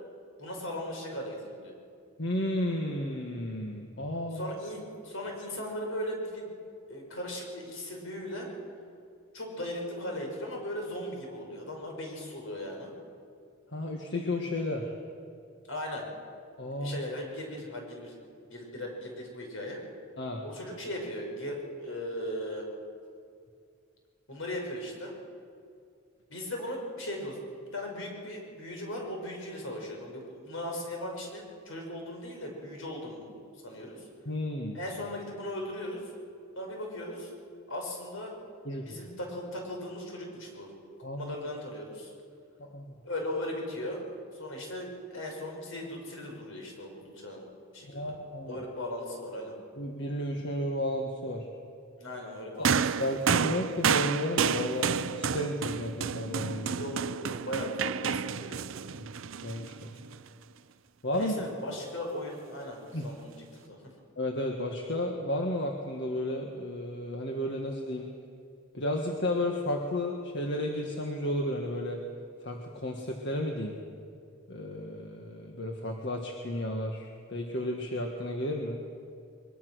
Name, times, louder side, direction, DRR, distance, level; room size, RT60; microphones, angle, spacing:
voice 1, 0.4-1.7 4.3-6.5 6.9-8.5 9.3-12.9 15.7-16.1 16.8-18.2 18.4-19.8 20.4-22.6 24.3-25.1 26.3-27.4 27.7-33.3 33.6-34.0 34.7-36.0 36.6-37.3 37.7-38.3 38.8-40.7 41.2-42.1 43.0-47.4 47.7-48.1 48.5-49.5 52.0-53.0 56.7-58.6 61.2-63.8, left 1 dB, 75° left, 1 dB, 5.7 m, -38 dB
voice 2, 2.2-4.5 13.7-14.9 16.6-17.0 20.2-20.4 34.3-34.8 38.7-38.9 41.0-41.3 42.7-42.9 47.8-48.6 49.8-51.5 53.0-56.7 59.0-59.1 59.4-59.9 61.0-61.3 62.9-63.1 64.2-68.1 68.7-72.0 72.4-73.8 74.5-78.8, left 1 dB, 55° left, 1 dB, 1.7 m, -33 dB
sound 1, 52.6-60.2 61.1-61.3, right 6 dB, 75° right, 0.6 m, -30 dB
23.0 x 22.0 x 6.4 m, 2.3 s
head